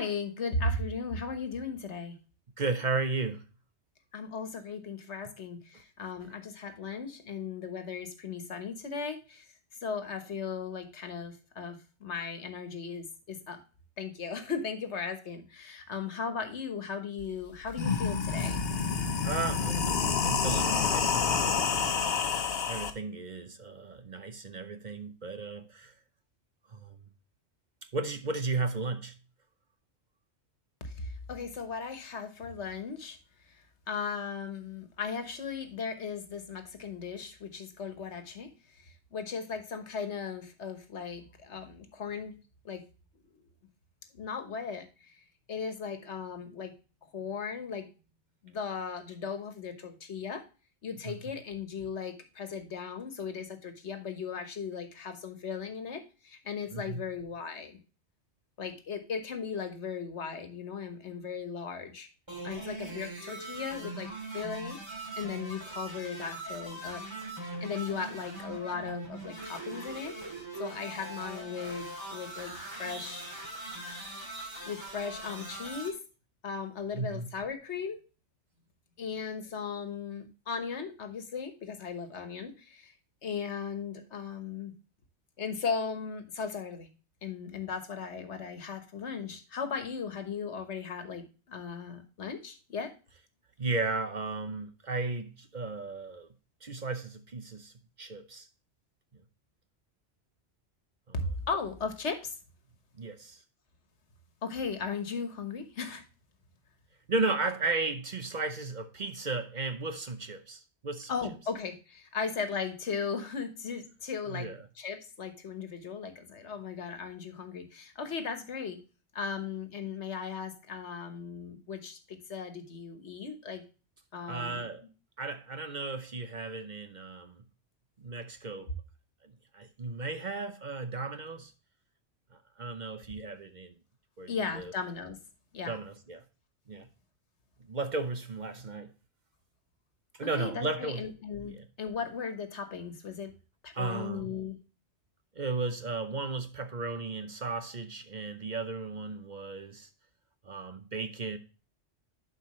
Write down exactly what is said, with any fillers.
Hey, good afternoon. How are you doing today? Good. How are you? I'm also great. Thank you for asking. Um, I just had lunch and the weather is pretty sunny today, so I feel like kind of of my energy is is up. Thank you. Thank you for asking. Um, how about you? How do you how do you feel today? Uh, I'm, I'm, I'm feeling all right. Um, everything is uh, nice and everything, but uh, um, what did you what did you have for lunch? Okay, so what I had for lunch, um, I actually there is this Mexican dish which is called guarache, which is like some kind of of like um corn, like not wet. It is like um like corn, like the the dough of the tortilla. You take Okay. it and you like press it down, so it is a tortilla, but you actually like have some filling in it, and it's like hmm very wide. Like it, it can be like very wide, you know, and, and very large. And it's like a big tortilla with like filling, and then you cover that filling up, and then you add like a lot of, of like toppings in it. So I had mine with with like fresh with fresh um cheese, um a little bit of hmm sour cream, and some onion, obviously because I love onion, and um and some salsa verde. And and that's what I what I had for lunch. How about you? Had you already had like uh lunch yet? Yeah. Um, I ate uh, two slices of pieces of chips. Yeah. Um, Oh, of chips? yes. Okay, aren't you hungry? No, no. I, I ate two slices of pizza and with some chips. With some Oh, chips. okay. I said like two, two, two like Yeah. chips, like two individual. Like I said, oh my God, aren't you hungry? Okay, that's great. Um, and may I ask, um, which pizza did you eat? Like, um, Uh, I, don't- I don't know if you have it in um, Mexico. I, you may have uh, Domino's. I I don't know if you have it in where you yeah, live. Domino's. Yeah. Domino's, yeah, yeah. Leftovers from last night. No, Okay, no, that's great. leftovers. And, and Yeah. and what were the toppings? Was it Um, pepperoni? it was uh, one was pepperoni and sausage, and the other one was um, bacon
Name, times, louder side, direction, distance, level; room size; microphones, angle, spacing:
voice 1, 0.0-2.2 4.1-9.5 9.8-13.6 14.0-18.6 30.8-33.2 33.5-42.4 42.6-42.8 44.1-46.7 47.0-47.9 48.4-50.4 50.8-57.8 58.6-62.1 62.4-64.8 65.2-67.0 67.4-70.1 70.5-72.5 72.8-73.2 74.1-76.0 76.4-78.0 79.0-82.9 83.2-84.7 85.4-86.9 87.2-92.9 101.1-102.4 104.4-106.0 111.1-114.5 114.8-118.8 119.1-123.6 124.1-124.6 134.3-135.2 135.5-135.8 140.2-143.3 143.6-144.6, left 5 dB, 75° left, 1.5 m, -37 dB
voice 2, 2.6-3.5 19.2-21.7 22.7-25.9 26.7-27.0 27.9-29.1 51.1-51.2 56.7-57.1 76.9-77.3 93.6-96.3 96.6-98.5 102.9-103.4 107.1-111.1 114.3-114.6 124.3-124.8 125.2-127.4 128.0-128.7 129.5-131.5 132.6-133.7 134.2-134.7 135.7-136.2 136.7-136.9 137.6-138.9 140.1-141.1 141.4-141.7 143.7-144.3 145.4-149.9 150.4-151.4, right 3 dB, 45° right, 0.8 m, -35 dB
sound 1, 17.2-17.3 17.6-22.9, left 6 dB, 60° left, 1.2 m, -28 dB
sound 2, 62.3-75.9, right 2 dB, 25° right, 2.7 m, -41 dB
11.5 x 5.1 x 3.1 m
omnidirectional pair, 1.2 m